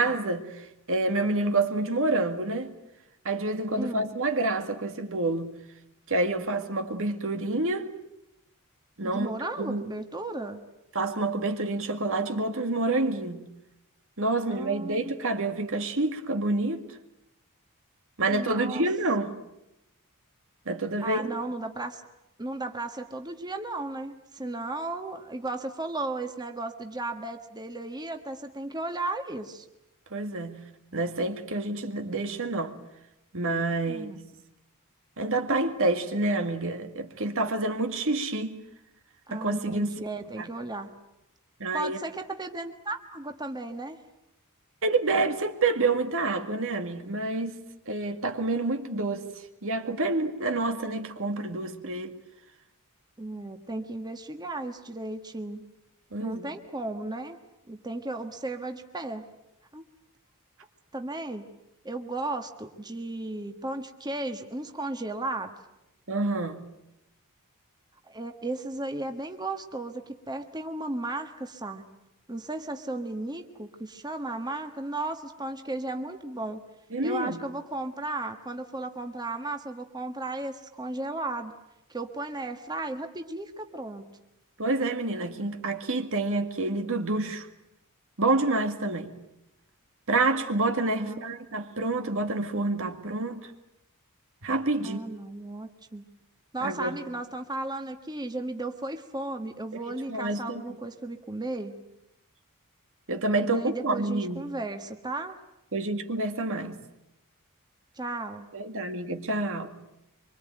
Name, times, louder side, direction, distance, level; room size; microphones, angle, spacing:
voice 1, 0.0-2.7 3.2-5.6 6.1-7.9 9.0-9.3 9.6-9.8 10.9-13.4 14.2-16.8 18.2-19.3 20.7-21.2 30.1-30.7 30.9-32.7 33.3-34.2 35.2-38.6 39.3-40.0 40.4-40.5 41.6-42.0 44.8-47.6 47.9-49.2 49.6-52.1 56.1-56.5 66.1-66.6 76.9-77.4 84.6-87.5 88.2-89.1 90.1-93.5 94.4-95.0 96.6-97.0 99.9-100.6 103.1-104.5 105.7-106.8 108.5-109.7, right 2 dB, 65° right, 2.0 m, -28 dB
voice 2, 3.7-4.2 9.0-10.6 14.5-15.3 18.3-18.8 21.0-22.0 22.4-29.6 33.9-34.2 39.3-40.9 41.7-44.0 53.2-55.6 56.2-57.4 57.7-59.3 59.7-59.8 60.9-61.5 61.8-65.5 68.1-71.8 72.3-76.6 77.0-81.5 81.9-84.1 91.0-91.2 94.8-96.0 96.5-101.7 103.4-105.4 108.0-108.5, right 2 dB, 20° right, 1.5 m, -35 dB
25.0 x 24.5 x 9.1 m
head